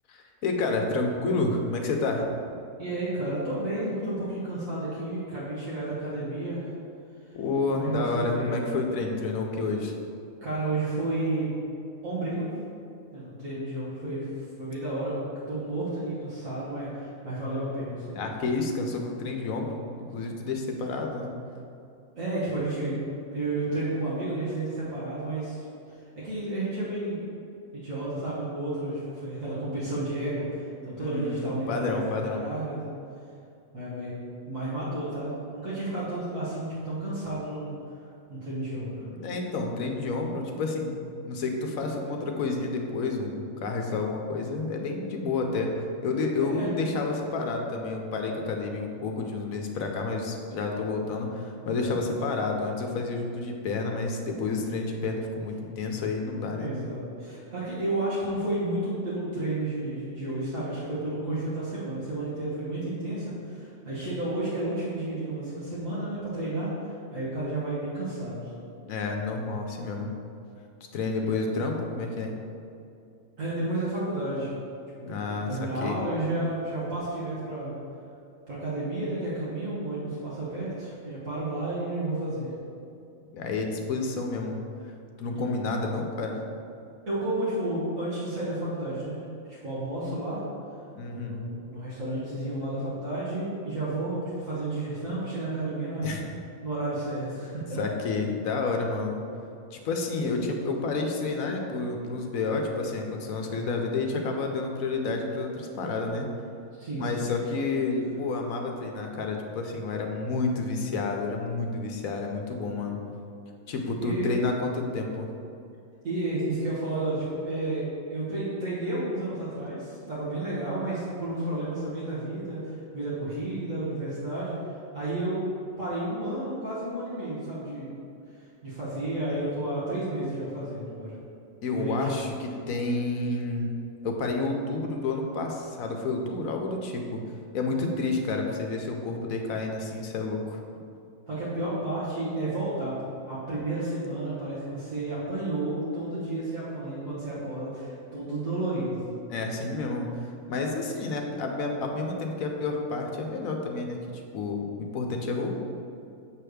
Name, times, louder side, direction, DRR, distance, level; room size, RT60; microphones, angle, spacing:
voice 1, 0.1-2.3 7.3-9.9 18.1-19.8 20.1-21.3 31.0-32.4 39.1-41.0 41.3-45.7 46.0-56.7 68.9-70.1 70.9-72.3 75.1-76.0 83.3-84.6 85.2-86.4 91.0-91.4 96.0-96.2 97.8-99.2 99.7-106.3 106.9-113.0 113.7-115.3 131.6-133.7 134.0-137.2 137.5-140.6 149.3-155.5, left 3 dB, 80° left, 2 dB, 1.2 m, -30 dB
voice 2, 2.8-6.7 7.7-8.6 10.4-11.5 12.0-12.5 13.1-15.2 15.5-18.2 22.2-22.9 23.3-27.2 27.7-32.8 33.7-34.1 34.5-37.7 38.3-39.1 46.4-46.7 56.5-68.5 73.4-74.5 75.0-75.2 75.5-77.7 78.5-82.5 85.3-85.6 87.1-89.2 89.5-90.4 91.1-96.1 96.6-97.8 106.8-107.3 114.0-114.3 116.0-124.5 124.9-125.4 125.8-127.9 128.6-131.2 131.7-132.2 141.3-142.9 143.2-149.0, right 2 dB, 70° right, -10 dB, 2.0 m, -31 dB
7.8 x 3.4 x 6.3 m, 2.5 s
omnidirectional pair, 1.4 m